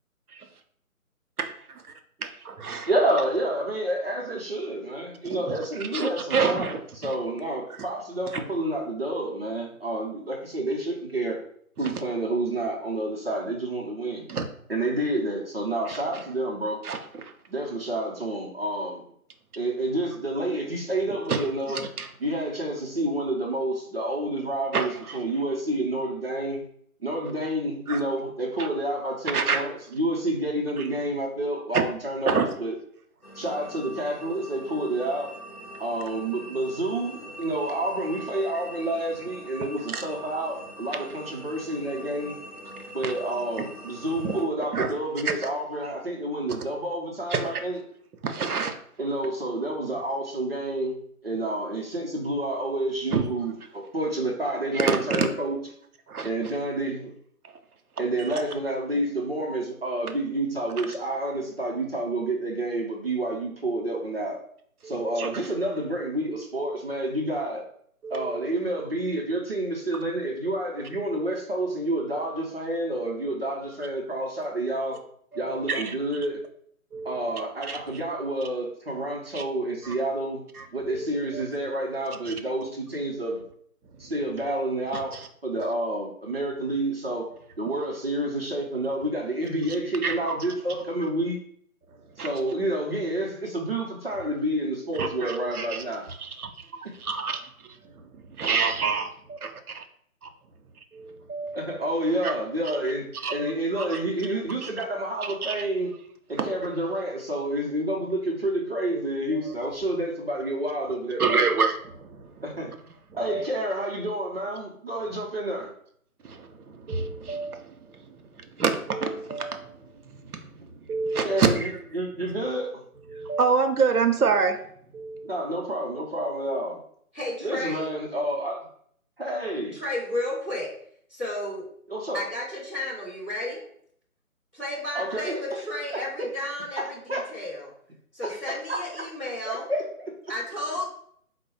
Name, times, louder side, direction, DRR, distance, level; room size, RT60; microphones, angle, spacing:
voice 1, 2.2-2.9 5.3-5.6 5.9-7.1 8.3-8.4 11.8-11.9 14.3-14.5 15.9-16.0 16.8-17.3 21.3-22.1 24.7-25.2 27.9-28.0 28.6-28.7 29.3-29.6 30.8-30.9 31.7-31.8 32.2-32.5 39.9-40.1 42.8-43.1 44.2-44.3 44.7-45.0 45.2-45.5 47.3-47.6 48.2-48.8 53.1-53.2 54.7-55.3 56.1-56.3 58.3-58.4 64.8-65.3 68.0-68.4 75.3-75.9 76.9-77.4 77.7-77.8 79.3-79.4 79.8-79.9 80.5-81.1 81.3-81.4 82.3-82.4 84.9-85.3 85.6-85.7 90.0-90.3 92.2-92.3 95.0-95.8 96.2-96.5 97.0-97.4 98.4-99.8 100.2-100.3 100.9-101.9 102.2-102.3 103.1-104.0 104.6-104.7 105.2-105.6 106.4-106.5 109.4-109.5 111.2-112.4 113.3-113.4 116.2-119.8 120.1-121.7 123.1-124.6 124.9-125.3, right 5 dB, 80° right, 6 dB, 0.7 m, -28 dB
voice 2, 2.9-11.4 11.8-14.3 14.7-16.8 17.5-19.0 19.6-21.8 22.2-26.6 27.0-32.8 33.3-35.4 35.8-42.4 42.9-47.8 49.0-51.0 51.2-55.6 56.2-57.1 58.0-64.4 64.8-67.6 68.1-75.0 75.3-76.4 77.0-80.4 80.7-83.4 84.0-85.1 85.4-87.3 87.6-91.4 92.2-96.0 101.5-105.9 106.3-111.5 112.4-112.7 113.1-115.7 121.2-122.8 125.2-126.8 127.4-128.7 129.2-129.8 131.9-132.3 134.9-135.4 136.2-136.3 137.1-137.3 138.2-138.4 139.0-139.1 139.4-140.1, right 1 dB, 45° right, -2 dB, 0.7 m, -29 dB
sound 1, 33.2-44.4, equal, 50° left, 1.3 m, -43 dB
voice 3, 127.1-127.9 129.7-130.7 131.1-131.6 132.1-133.6 134.5-137.0 137.3-137.7 138.1-139.7 140.3-140.8, left 1 dB, 5° left, -16 dB, 1.2 m, -32 dB
4.3 x 2.2 x 4.3 m, 0.64 s
figure-of-eight pair, 155°, 44 cm